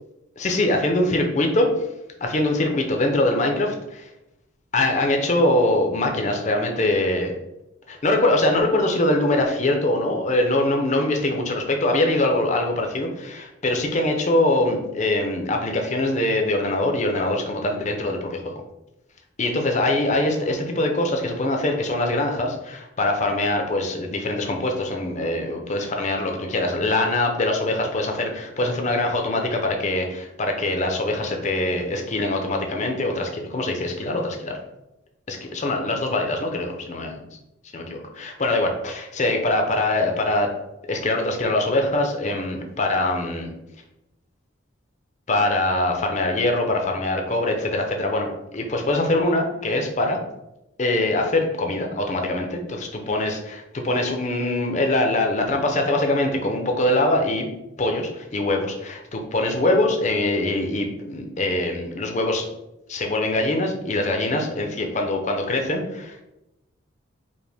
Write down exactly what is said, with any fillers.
Sí, sí, haciendo un circuito, haciendo un circuito dentro del Minecraft, ha- han hecho máquinas realmente. No recuerdo, o sea, no recuerdo si lo del Doom era cierto o no, eh, no, no, no investigué mucho al respecto, había leído algo, algo parecido, pero sí que han hecho eh, aplicaciones de, de ordenador y ordenadores como tal dentro del propio juego. Y entonces hay, hay este, este tipo de cosas que se pueden hacer, que son las granjas, para farmear pues diferentes compuestos. En, eh, puedes farmear lo que tú quieras. Lana de las ovejas, puedes hacer, puedes hacer una granja automática para que, para que las ovejas se te esquilen automáticamente. Otras, ¿cómo se dice? ¿Esquilar o trasquilar? Esqui- son la- las dos válidas, ¿no? Creo, si no me, si no me equivoco. Bueno, da igual. Sí, para, para, para esquilar o trasquilar las ovejas, em, para, mm, para farmear hierro, para farmear cobre, etcétera, etcétera. Bueno, y pues puedes hacer una que es para eh, hacer comida automáticamente. Entonces tú pones, tú pones un... eh, La, la- la trampa se hace básicamente con un poco de lava y pollos y huevos. Tú pones huevos eh, y, y, eh, los huevos se vuelven gallinas y las gallinas, en cie- cuando, cuando crecen,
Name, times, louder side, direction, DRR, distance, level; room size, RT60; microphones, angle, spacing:
voice 1, 0.4-1.7 2.2-4.1 4.7-7.4 7.9-18.6 19.4-34.6 35.3-37.2 37.7-40.5 40.9-43.5 45.3-50.2 50.8-57.5 57.8-62.5 62.9-66.2, left 2 dB, 35° left, 3 dB, 0.5 m, -23 dB
4.9 x 2.1 x 3.3 m, 0.93 s
head